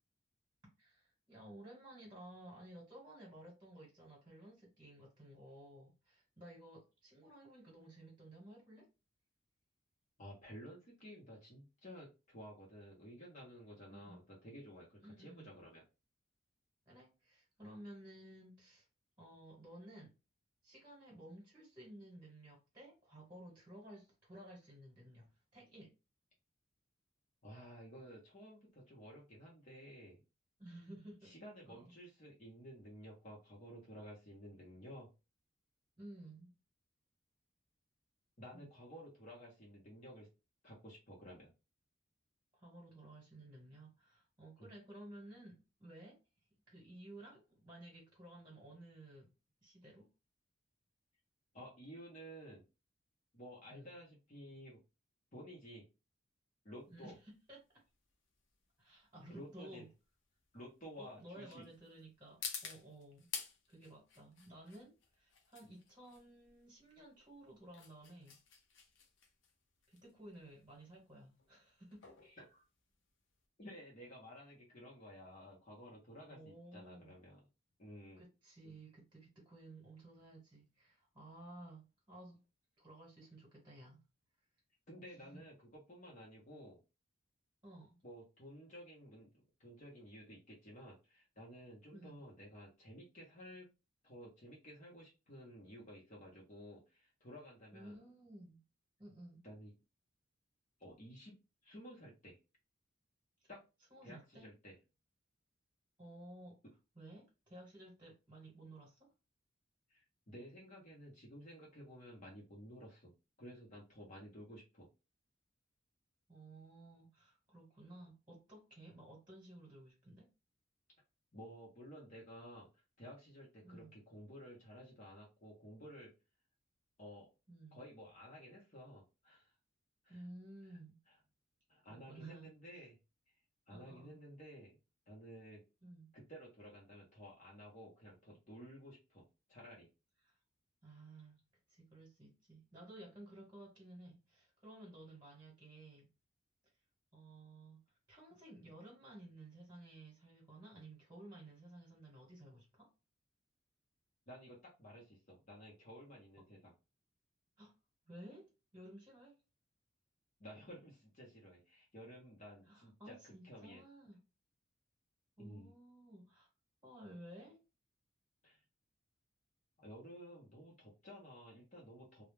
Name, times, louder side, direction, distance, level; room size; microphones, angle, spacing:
voice 1, 0.8-8.9 13.9-14.2 15.0-15.5 16.9-18.9 19.2-20.1 20.6-25.9 30.6-31.3 31.7-31.9 36.0-36.5 38.5-38.7 42.5-46.2 46.7-49.3 49.6-50.1 53.7-53.9 56.9-57.8 58.8-59.9 61.0-63.3 63.7-68.4 69.9-72.0 76.3-77.1 78.2-82.4 82.8-84.0 85.2-85.4 87.6-88.0 91.9-92.2 97.7-98.6 99.0-99.5 103.9-104.5 106.0-106.6 106.9-109.1 116.3-120.3 123.6-123.9 127.5-127.8 130.1-131.0 131.9-132.5 133.7-134.2 135.8-136.1 140.2-140.4 140.8-141.4 141.7-146.1 147.1-147.8 148.1-152.9 157.6-157.7 158.1-158.5 158.7-159.3 162.7-164.2 165.4-166.5 166.8-167.6, right 1 dB, 20° right, 1.1 m, -55 dB
voice 2, 10.2-15.8 27.4-30.2 31.2-35.1 38.4-40.3 40.6-41.5 44.6-44.7 51.5-52.6 53.3-54.8 55.3-55.8 56.6-57.1 59.3-59.9 60.5-61.6 72.2-72.6 73.6-77.4 77.8-78.2 84.9-86.8 88.0-93.7 94.0-98.0 99.4-99.7 100.8-101.4 101.6-102.4 103.5-103.6 104.0-104.7 109.9-110.0 110.3-114.9 121.3-122.7 123.0-126.1 127.0-127.3 127.7-129.5 130.0-130.2 131.7-133.0 133.7-134.8 135.1-135.6 136.1-139.2 139.5-139.9 154.3-156.7 160.4-163.8 165.4-165.7 168.4-168.6 169.8-172.2, equal, 40° left, 0.8 m, -54 dB
sound 1, 56.8-73.5, left 7 dB, 70° left, 0.5 m, -52 dB
2.2 x 2.0 x 3.1 m
head